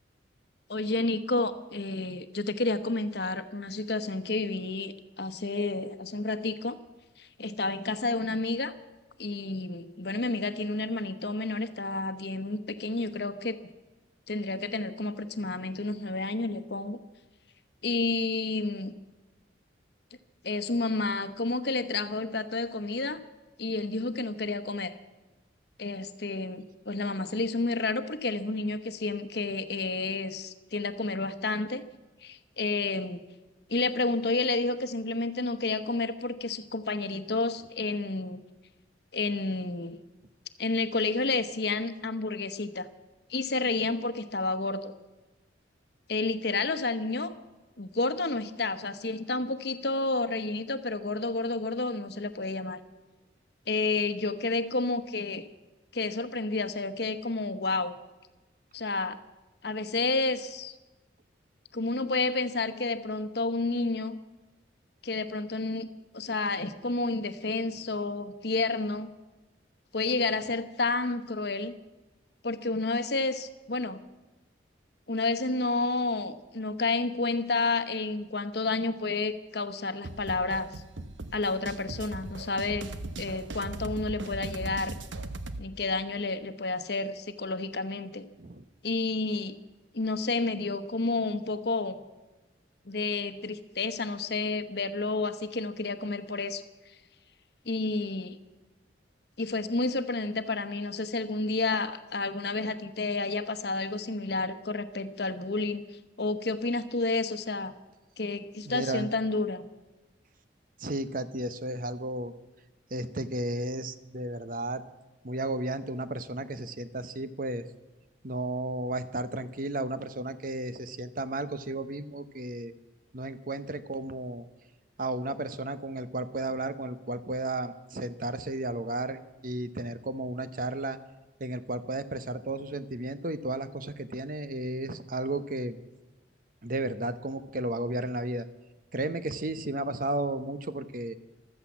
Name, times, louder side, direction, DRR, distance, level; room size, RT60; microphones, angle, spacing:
voice 1, 0.7-6.8 7.2-8.7 9.2-13.6 14.3-17.0 17.8-18.9 20.4-23.2 23.6-24.9 25.8-31.8 32.2-33.2 33.7-38.4 39.1-40.0 40.6-42.9 43.3-44.9 46.1-47.3 47.8-52.8 53.7-55.5 55.9-58.0 58.7-59.2 59.6-60.7 61.7-64.2 65.0-65.9 66.1-69.1 69.9-71.8 72.4-74.0 75.1-80.8 81.3-82.9 83.2-85.0 85.6-88.3 88.8-89.5 89.9-92.0 92.9-96.6 97.7-98.4 99.4-105.8 106.2-107.7 108.2-109.6, left 3 dB, 60° left, 11 dB, 1.0 m, -30 dB
sound 1, 80.0-85.7, right 2 dB, 80° right, 1.1 m, -39 dB
voice 2, 108.7-109.1 110.8-112.3 112.9-114.8 115.2-117.6 118.2-122.7 123.1-124.4 125.0-131.0 131.4-135.8 136.6-138.5 138.9-141.1, right 2 dB, 45° right, 12 dB, 0.9 m, -33 dB
14.5 x 13.5 x 7.2 m, 1.1 s
head